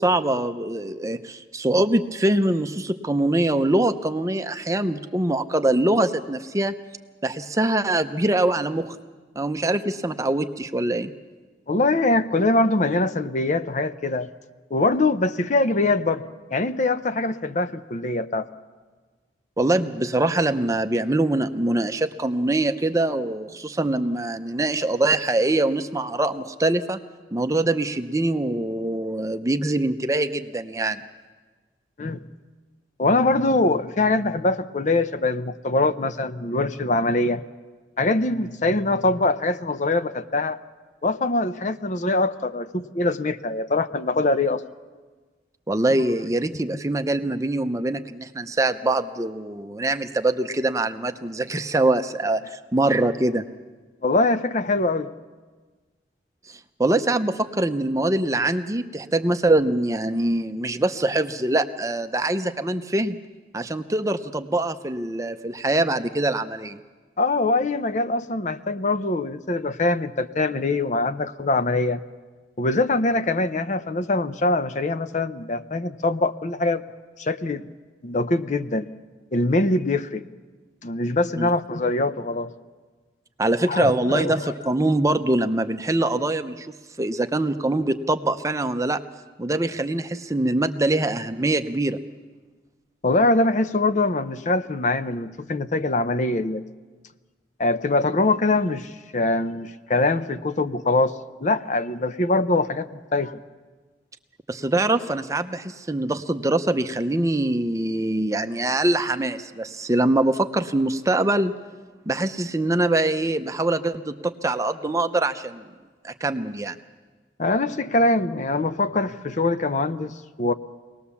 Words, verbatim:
صعبة آآ صعوبة فهم النصوص القانونية واللغة القانونية أحيانًا بتكون معقدة، اللغة ذات نفسها باحسّها كبيرة أوي على مُخّي، أو مش عارف لسه ما اتعودتش والّا إيه؟ والله هي الكلية برضه مليانة سلبيات وحاجات كده، وبرضه بس فيها إيجابيات برضه، يعني أنت إيه أكتر حاجة بتحبها في الكلية بتاعتك؟ والله بصراحة لمّا بيعملوا منا مناقشات قانونية كده، وخصوصًا لمّا نناقش قضايا حقيقية ونسمع آراء مختلفة، الموضوع ده بيشدني وبيجذب انتباهي جدًا يعني. إمم. هو أنا برضه في حاجات باحبها في الكلية شبه المختبرات مثلًا والورش العملية، الحاجات دي بتساعدني إن أنا أطبّق الحاجات النظرية اللي باخدتها، وأفهم الحاجات النظرية أكتر، أشوف إيه لازمتها، يا ترى إحنا بناخدها ليه أصلًا؟ والله يا ريت يبقى في مجال ما بيني وما بينك إن إحنا نساعد بعض ونعمل تبادل كده معلومات ونذاكر سوا س مرّة كده. والله هي فكرة حلوة أوي. والله ساعات بافكّر إن المواد اللي عندي بتحتاج مثلًا يعني مش بس حفظ، لأ، ده عايزة كمان فهم عشان تقدر تطبّقها في ال في الحياة بعد كده العملية. آه، هو أي مجال أصلًا محتاج برضه إن أنت تبقى فاهم أنت بتعمل إيه وعندك خبرة عملية، وبالذات عندنا كمان يعني إحنا في هندسة لمّا بنشتغل على مشاريع مثلًا بنحتاج نطبّق كل حاجة بشكل دقيق جدًا، الملي بيفرق، مش بس إمم. بنعرف نظريات وخلاص. على فكرة والله ده في القانون برضه لمّا بنحل قضايا بنشوف إذا كان القانون بيتطبّق فعلًا والّا لأ، وده بيخلّيني أحس إن المادة ليها أهمية كبيرة. والله هو ده باحسه برضه لمّا بنشتغل في المعامل ونشوف النتايج العملية ديّة، آآ بتبقى تجربة كده مش آه، مش كلام في الكتب وخلاص، لأ، بيبقى في برضه حاجات مختلفة. بس تعرف أنا ساعات باحس إن ضغط الدراسة بيخلّيني يعني أقل حماس، بس لمّا بافكّر في المستقبل باحسّس إن أنا بقى إيه، باحاول أجدد طاقتي على قد ما أقدر عشان أكمّل يعني. أنا نفس الكلام، يعني لمّا بافكّر في شغلي كمهندس و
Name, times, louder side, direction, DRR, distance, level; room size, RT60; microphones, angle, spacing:
voice 1, 0.0-6.7 7.2-9.0 9.4-11.1 19.6-27.0 27.3-31.0 45.7-53.5 56.5-63.2 63.5-66.8 81.4-81.5 83.4-86.7 87.0-89.0 89.4-92.0 104.5-111.5 112.1-115.6 116.0-116.8, right 2 dB, 15° right, 8 dB, 0.6 m, -23 dB
voice 2, 11.7-14.3 14.7-16.2 16.5-18.5 32.0-32.2 33.0-37.4 38.0-40.6 41.0-44.6 54.0-55.1 67.2-72.0 72.6-76.8 77.2-77.6 78.0-78.9 79.3-80.2 80.8-82.5 83.7-84.3 93.0-96.6 97.6-101.1 101.4-103.4 117.4-120.5, left 2 dB, 40° left, 11 dB, 0.6 m, -23 dB
24.0 x 19.0 x 7.1 m, 1.3 s
head